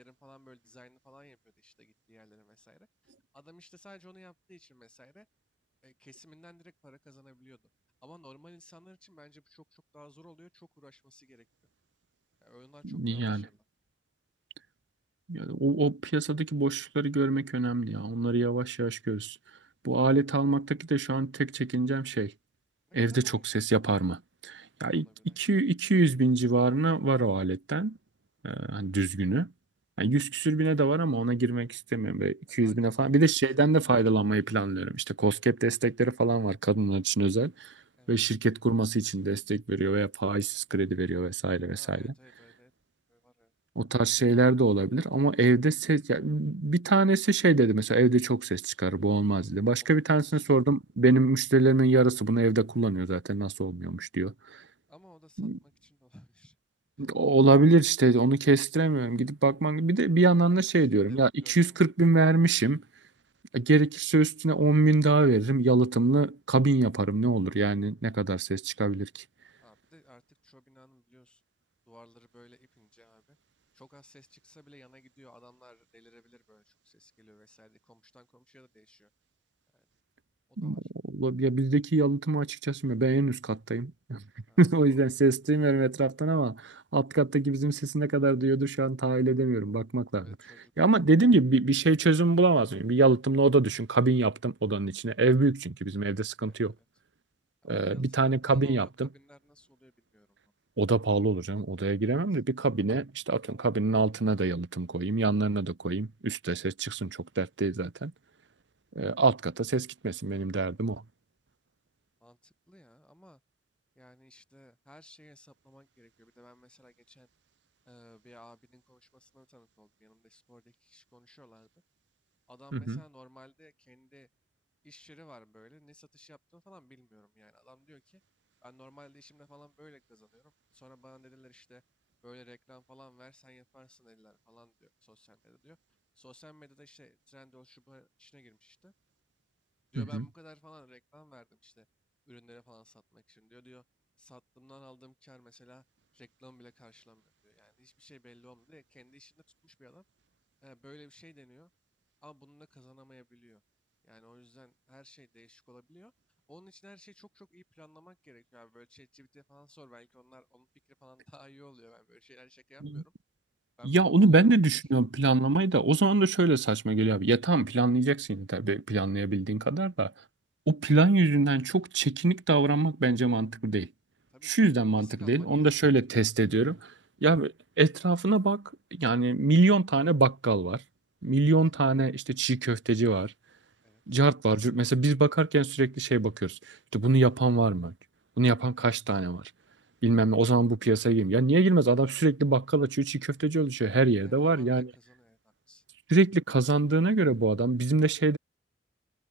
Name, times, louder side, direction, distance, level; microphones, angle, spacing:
voice 1, 0.0-5.3 5.8-7.6 8.0-11.5 12.4-13.6 22.9-23.7 24.8-25.4 30.0-30.1 32.5-33.7 38.0-38.2 41.7-42.7 43.1-43.5 49.8-50.6 54.9-56.6 57.0-57.1 60.5-61.9 69.6-71.4 71.9-73.4 73.7-79.1 79.7-79.9 80.5-80.9 84.5-85.0 90.2-91.2 96.5-96.8 97.6-100.5 102.0-102.4 112.2-113.4 114.0-117.3 117.9-121.7 122.5-124.3 124.8-128.2 128.6-131.8 132.2-135.8 136.2-138.9 139.9-141.9 142.3-143.8 144.2-145.8 146.1-149.3 149.6-150.0 150.6-151.7 152.2-153.6 154.0-156.1 156.5-160.7 161.0-163.1 163.8-164.9 174.3-174.6 174.9-176.6 181.4-181.5 183.8-184.0 188.8-189.2 194.2-195.8, equal, 5° left, 7.3 m, -57 dB
voice 2, 12.9-13.4 15.3-19.4 19.8-22.3 22.9-25.1 25.4-28.0 28.4-29.5 30.0-37.7 38.1-42.0 43.8-54.3 55.4-55.6 57.0-62.8 63.5-69.2 80.6-80.8 81.1-84.2 84.6-90.3 90.8-96.7 97.7-99.1 100.8-108.1 109.0-111.0 122.7-123.0 140.1-140.2 162.9-163.0 163.8-170.1 170.7-173.9 174.4-176.8 177.2-177.5 177.8-178.6 178.9-180.8 181.2-183.3 184.1-186.6 186.9-187.9 188.4-189.4 190.0-194.9 196.1-198.4, right 3 dB, 80° right, 0.9 m, -25 dB
head